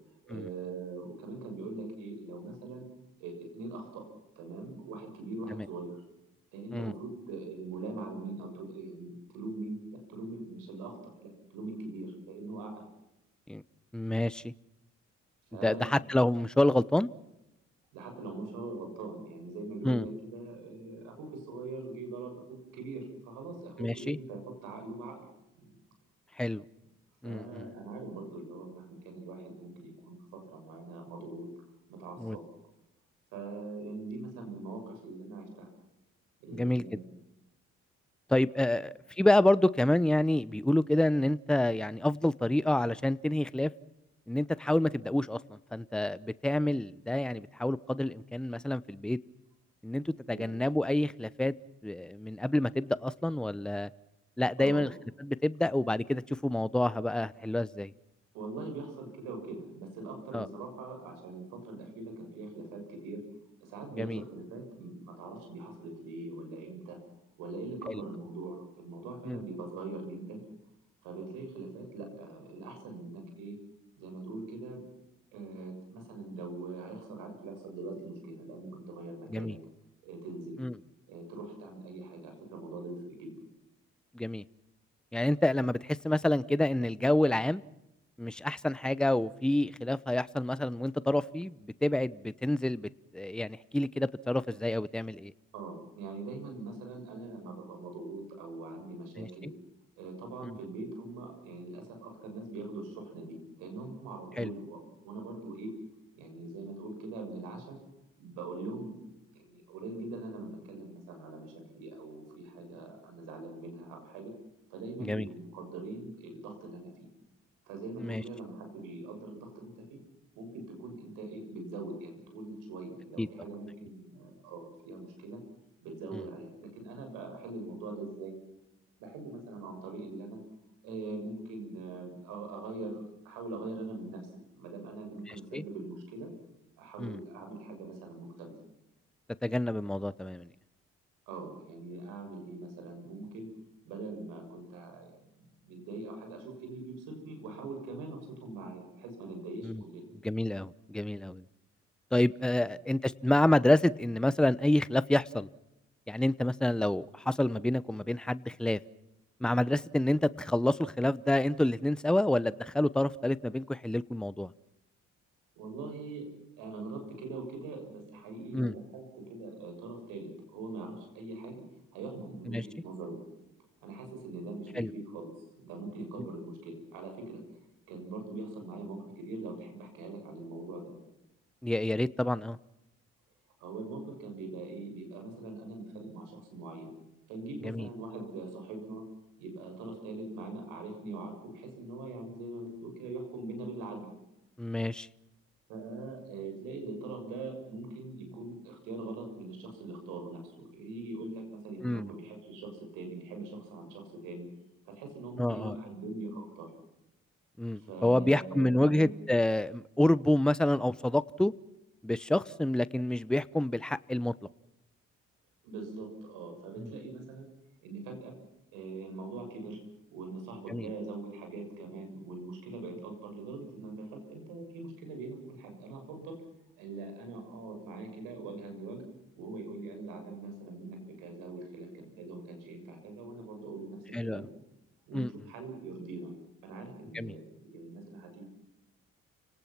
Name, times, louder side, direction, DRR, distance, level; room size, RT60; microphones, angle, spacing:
voice 1, 0.2-2.9 3.2-6.0 6.5-9.8 10.1-12.9 15.5-15.9 17.9-25.2 25.5-25.8 27.2-31.5 31.9-32.4 33.3-35.7 36.4-37.1 50.3-50.4 54.6-54.9 58.3-63.2 63.6-67.0 67.4-70.4 71.0-73.6 74.0-74.8 75.3-79.6 80.0-80.6 81.1-83.4 95.5-99.6 100.0-105.7 106.2-107.8 108.2-114.3 114.7-117.1 117.7-120.0 120.4-125.4 125.8-128.3 129.0-130.4 130.8-134.2 134.5-136.3 136.8-138.5 141.3-143.5 143.8-145.1 145.4-150.0 165.6-166.3 166.6-171.6 171.9-173.2 173.8-175.3 175.6-177.4 177.9-180.9 183.6-186.9 187.3-189.1 189.4-194.1 195.7-204.5 204.9-206.7 207.8-209.1 215.6-217.5 217.8-218.3 218.7-219.8 220.1-226.3 226.8-229.0 229.4-234.5 235.1-236.3 236.6-238.4, right 3 dB, 85° right, 5 dB, 6.9 m, -42 dB
voice 2, 13.9-14.5 15.6-17.1 19.8-20.1 23.8-24.2 26.4-26.6 27.2-27.7 32.2-32.4 36.6-36.8 38.3-43.7 44.3-49.2 49.8-51.5 51.8-53.9 54.4-54.9 55.2-57.9 60.3-60.5 64.0-64.2 69.3-69.4 79.3-79.5 80.6-80.7 84.1-84.4 85.1-87.6 88.2-95.3 99.2-99.5 100.4-100.6 104.4-104.5 115.0-115.3 118.0-118.2 123.2-123.3 126.1-126.2 135.5-135.6 137.0-137.2 139.4-140.5 149.6-149.8 150.2-151.4 152.1-155.5 156.1-158.8 159.4-164.5 168.5-168.7 172.5-172.6 174.8-174.9 181.6-182.6 187.6-187.9 194.6-195.1 201.8-202.1 205.4-205.7 207.6-211.5 212.0-214.3 216.8-216.9 220.7-220.9 234.1-234.4 235.1-235.3 237.1-237.3, left 1 dB, ahead, 16 dB, 0.9 m, -28 dB
30.0 x 18.5 x 6.0 m, 0.90 s
supercardioid pair, 55°, 32 cm